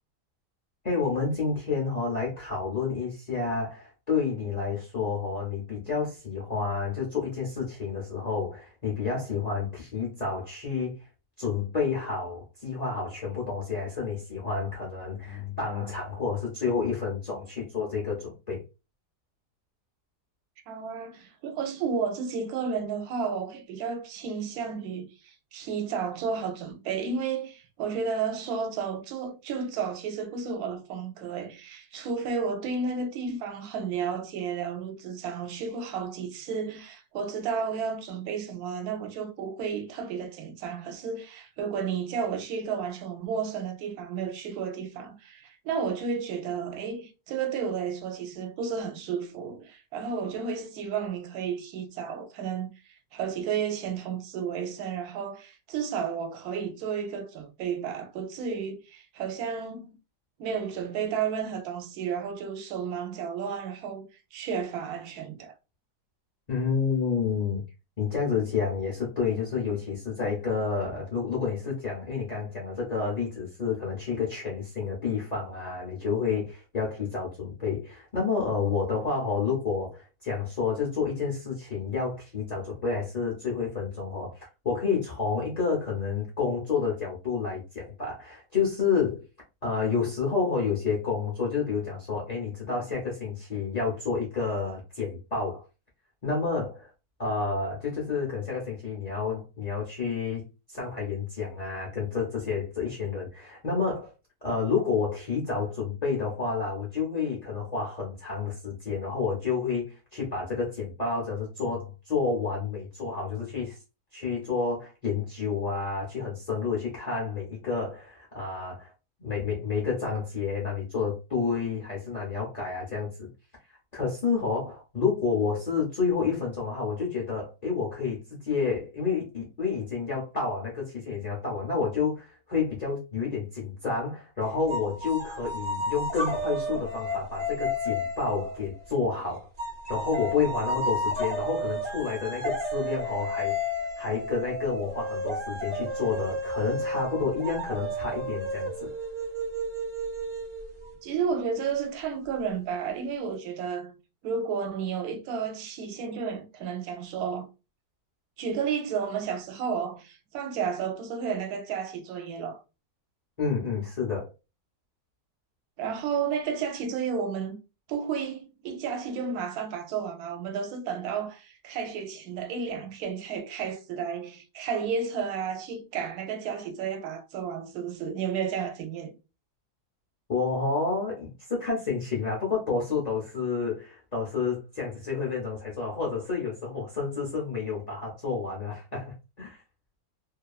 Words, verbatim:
哎，我们今天哦来讨论一下，对你来说哦，你比较喜欢就做一件事情的时候，你比较喜欢提早去准备好、计划好全部东西，还是你喜欢可能当场或者是最后一分钟去做这个准备？好啊，如果是我自己个人的话，我会比较倾向于提早做好准备，因为我觉得说走做就走其实不是我的风格诶，除非我对那个地方很了解、了如指掌，我去过好几次，我知道要准备什么了，那我就不会特别的紧张。可是如果你叫我去一个完全我陌生的地方、没有去过的地方，那我就会觉得，诶，这个对我来说其实不是很舒服。然后我就会希望你可以提早，可能好几个月前通知我一声，然后至少我可以做一个准备吧，不至于好像没有准备到任何东西，然后就手忙脚乱，然后缺乏安全感。嗯，你这样子讲也是对，就是尤其是在一个，如如果你是讲，因为你刚刚讲的这个例子是可能去一个全新的地方啊，你就会要提早准备。那么呃，我的话哦，如果讲说就做一件事情要提早准备，还是最后一分钟哦，我可以从一个可能工作的角度来讲吧，就是呃，有时候哦，有些工作就是比如讲说，哎，你知道下个星期要做一个简报。那么，呃，就就是可能下个星期你要你要去上台演讲啊，跟这这些这一群人。那么，呃，如果我提早准备的话啦，我就会可能花很长的时间，然后我就会去把这个简报，就是做做完美做好，就是去去做研究啊，去很深入的去看每一个啊、每每每一个章节哪里做的对，还是哪里要改啊，这样子。可是哦，如果我是最后一分钟的话，我就觉得，诶，我可以直接，因为已因为已经要到了，那个期限已经要到了，那我就会比较有一点紧张，然后我就可以用更快速的方法把这个简报给做好，然后我不会花那么多时间，然后可能出来的那个质量哦，还还跟那个我花很多时间去做的，可能差不多一样，可能差一点这样子。其实我觉得这个是看个人吧，因为我觉得如果你有一个期限，就可能讲说。举个例子，我们小时候哦，放假的时候不是会有那个假期作业咯，嗯嗯，是的。然后那个假期作业我们不会一假期就马上把它做完嘛，我们都是等到开学前的一两天才开始来开夜车啊，去赶那个假期作业把它做完，是不是？你有没有这样的经验？我哦是看心情啦，不过多数都是都是这样子最后一分钟才做完，或者是有时候我甚至是没有把它做完啊。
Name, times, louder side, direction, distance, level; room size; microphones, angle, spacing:
voice 1, 0.8-11.0 11.4-18.6 66.5-67.6 68.0-89.2 89.6-95.6 96.2-96.9 97.2-100.4 100.7-104.1 104.4-113.8 114.1-118.9 119.2-123.3 123.9-139.5 139.9-143.6 144.0-148.9 163.4-164.3 180.3-189.6, left 5 dB, 90° left, 0.3 m, -30 dB
voice 2, 20.7-52.7 53.1-60.0 60.4-65.5 151.0-154.0 154.2-157.5 158.4-162.6 165.8-167.6 167.9-179.1, right 6 dB, 70° right, 1.0 m, -32 dB
sound 1, 134.7-139.0 139.6-150.9, equal, 50° right, 0.6 m, -32 dB
2.7 x 2.3 x 2.3 m
omnidirectional pair, 1.8 m